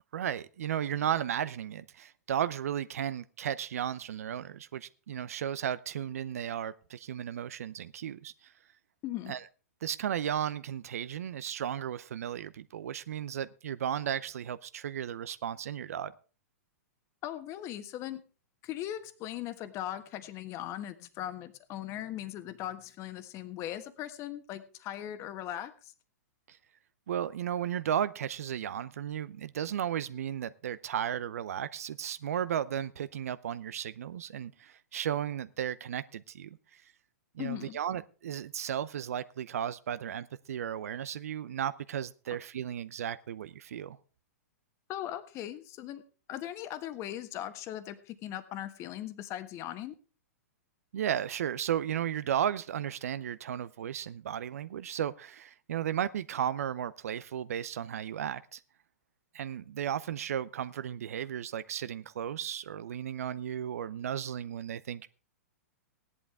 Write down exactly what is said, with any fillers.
Right. You know, you're not imagining it. Dogs really can catch yawns from their owners, which, you know, shows how tuned in they are to human emotions and cues. Hmm. And this kind of yawn contagion is stronger with familiar people, which means that your bond actually helps trigger the response in your dog. Oh, really? So then, could you explain if a dog catching a yawn it's from its owner means that the dog's feeling the same way as a person, like tired or relaxed? Well, you know, when your dog catches a yawn from you, it doesn't always mean that they're tired or relaxed. It's more about them picking up on your signals and showing that they're connected to you. You know, the Hmm. yawn it- is itself is likely caused by their empathy or awareness of you, not because they're feeling exactly what you feel. Oh, okay. So then, are there any other ways dogs show that they're picking up on our feelings besides yawning? Yeah, sure. So, you know, your dogs understand your tone of voice and body language. So, you know, they might be calmer or more playful based on how you act. And they often show comforting behaviors like sitting close or leaning on you or nuzzling when they think.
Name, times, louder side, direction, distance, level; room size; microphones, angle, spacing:
voice 1, 0.1-8.5 9.3-9.5 9.8-16.1 26.5-26.6 27.1-36.8 37.3-44.0 50.9-58.6 59.3-65.1, right 9 dB, 65° right, 0.7 m, -34 dB
voice 2, 9.0-9.4 17.2-18.2 18.6-25.9 37.4-37.8 44.9-46.0 46.3-49.9, left 12 dB, 35° left, 1.4 m, -39 dB
16.5 x 11.0 x 3.5 m
hypercardioid pair, 110°, 8 cm